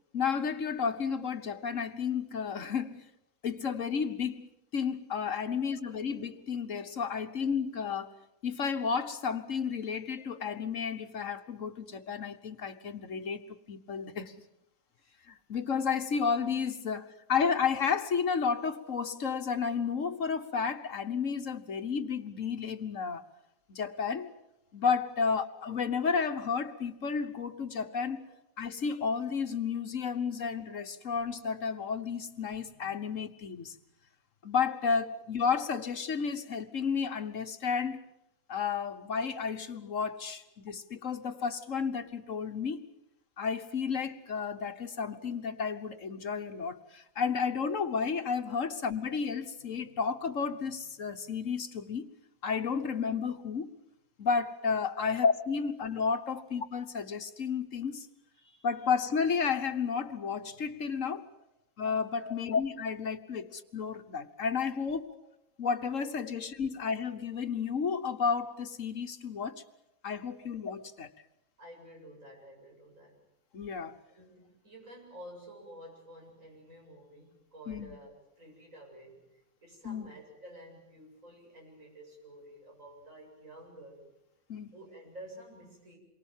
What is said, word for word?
Now that you're talking about Japan, I think uh, it's a very big thing. Uh, anime is a very big thing there. So I think uh, if I watch something related to anime and if I have to go to Japan, I think I can relate to people there. Because I see all these. Uh, I I have seen a lot of posters, and I know for a fact anime is a very big deal in uh, Japan. But uh, whenever I have heard people go to Japan, I see all these museums and restaurants that have all these nice anime themes. But uh, your suggestion is helping me understand uh, why I should watch this, because the first one that you told me, I feel like uh, that is something that I would enjoy a lot. And I don't know why I've heard somebody else say, talk about this uh, series to me. I don't remember who, but uh, I have seen a lot of people suggesting things. But personally, I have not watched it till now, uh, but maybe I'd like to explore that. And I hope whatever suggestions I have given you about the series to watch, I hope you'll watch that. I will do that. I will do that. Yeah. Mhm. You can also watch one anime movie called Mm. uh, Spirited Away. It's a Mm. magical and beautifully animated story about a young girl Mm. who enters a mysterious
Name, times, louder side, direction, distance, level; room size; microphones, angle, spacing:
voice 1, 0.1-3.0 3.4-8.1 8.4-14.3 15.3-23.2 23.7-24.3 24.7-28.2 28.6-33.8 34.4-38.0 38.5-42.9 43.4-52.1 52.4-53.7 54.2-58.1 58.6-61.3 61.8-65.1 65.6-69.6 70.0-71.1 73.5-74.0 77.7-77.9 79.8-80.1 84.5-84.7, left 6 dB, 60° left, 1.5 m, -32 dB
voice 2, 58.3-58.7 62.2-62.4 65.1-65.2 66.2-66.4 71.6-73.2 74.2-84.1 84.7-86.0, equal, 60° right, 8.6 m, -50 dB
28.0 x 23.5 x 7.4 m
omnidirectional pair, 1.5 m